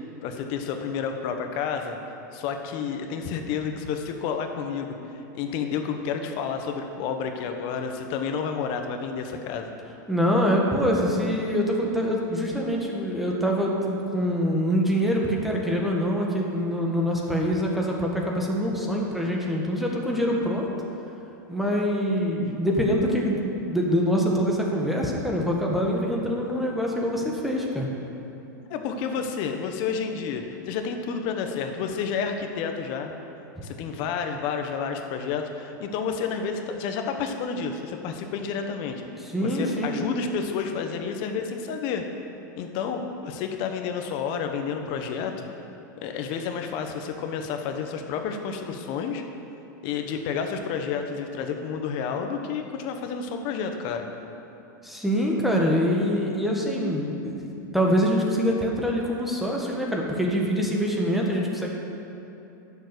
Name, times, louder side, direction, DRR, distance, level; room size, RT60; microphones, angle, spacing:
voice 1, 0.2-2.0 2.3-4.9 5.3-9.7 28.7-33.1 33.6-39.0 39.4-42.1 42.6-45.5 46.0-49.2 49.8-54.0, left 6 dB, 45° left, 5 dB, 1.2 m, -30 dB
voice 2, 10.1-20.7 21.5-27.9 39.1-40.0 54.8-61.7, equal, ahead, -2 dB, 1.4 m, -25 dB
10.5 x 7.2 x 6.9 m, 3.0 s
supercardioid pair, 135°, 11 cm